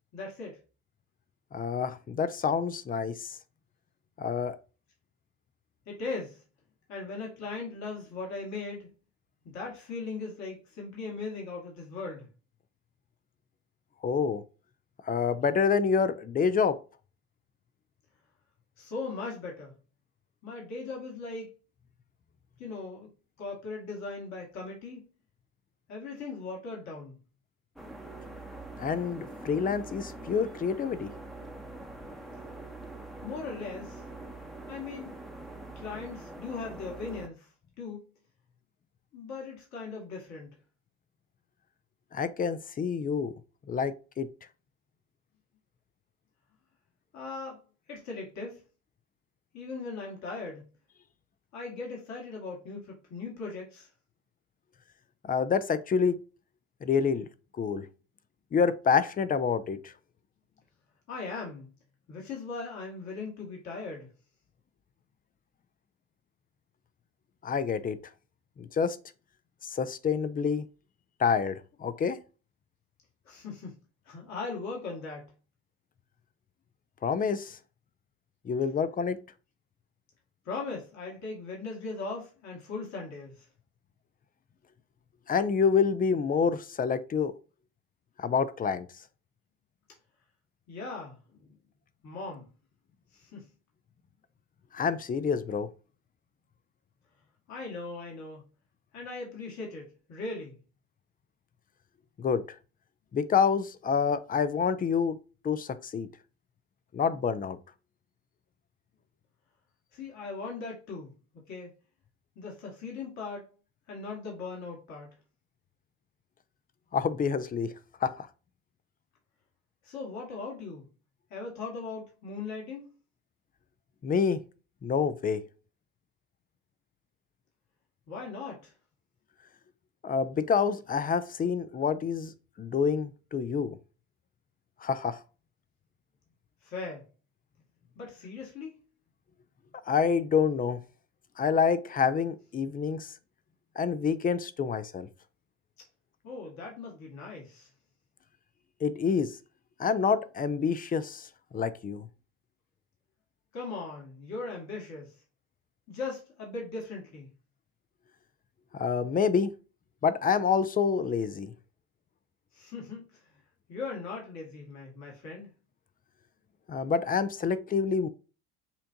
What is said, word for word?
That's it. Uh, that sounds nice. Uh, It is. And when a client loves what I made, that feeling is like simply amazing out of this world. oh, uh, better than your day job. So much better. My day job is like, you know, corporate design by committee. Everything's watered down. And freelance is pure creativity. More or less. I mean, clients do have their opinions too, but it's kind of different. I can see you like it. Uh, it's selective. Even when I'm tired, I get excited about new pro- new projects. Uh, that's actually really cool. You are passionate about it. I am, which is why I'm willing to be tired. I get it. Just sustainably tired, okay? I'll work on that. Promise you will work on it. Promise, I'll take Wednesdays off and full Sundays. And you will be more selective about clients. Yeah, mom. I'm serious, bro. I know, I know. And I appreciate it, really. Good. Because uh, I want you to succeed, not burn out. See, I want that too, okay? The succeeding part and not the burnout part. Obviously. So, what about you? Ever thought about moonlighting? Me, no way. Why not? Uh, because I have seen what is doing to you. Haha. Fair. But seriously? I don't know. I like having evenings and weekends to myself. Oh, that must be nice. It is. I'm not ambitious like you. Come on, you're ambitious. Just a bit differently. Uh, maybe, but I'm also lazy. You're not lazy, my, my friend. Uh, but I'm selectively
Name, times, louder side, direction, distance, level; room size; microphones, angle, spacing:
voice 1, 0.1-0.6 5.9-6.4 6.9-8.9 9.4-12.3 18.8-19.7 20.4-21.5 22.6-23.1 23.4-25.1 25.9-27.2 33.2-34.0 34.7-35.1 35.8-37.5 37.8-38.1 39.1-40.5 47.1-47.6 47.9-48.6 49.5-50.7 51.5-53.9 61.1-61.7 62.1-64.1 73.3-73.8 74.1-75.3 80.5-83.5 90.7-91.4 92.0-92.4 93.1-93.5 97.5-98.5 98.9-100.6 109.9-111.7 112.4-113.5 113.9-115.2 119.8-120.9 121.3-123.0 128.1-128.7 136.6-137.1 138.0-138.8 146.2-147.7 153.5-155.2 155.9-157.3 162.5-163.3 163.7-165.5, left 3 dB, 55° left, 2.1 m, -39 dB
voice 2, 1.5-3.4 4.2-4.6 14.0-14.4 15.0-16.8 28.8-31.1 42.1-43.3 43.7-44.3 55.2-56.2 56.8-57.3 57.6-57.9 58.5-59.9 67.4-68.0 68.6-69.0 69.6-70.7 71.2-72.2 77.0-77.6 78.4-79.2 85.3-87.3 88.2-88.9 94.7-95.7 102.2-102.4 103.1-105.2 105.4-106.1 106.9-107.6 116.9-117.7 118.0-118.3 124.0-124.4 124.8-125.4 130.0-133.8 134.8-135.2 139.9-140.8 141.4-143.1 143.8-145.1 148.8-149.4 149.8-151.3 151.5-152.1 158.7-159.5 160.0-161.5 166.7-168.1, left 6 dB, 25° left, 0.6 m, -27 dB
sound 1, 27.8-37.3, right 2 dB, ahead, 1.0 m, -44 dB
6.9 x 2.5 x 2.8 m
hypercardioid pair, 70°, 33 cm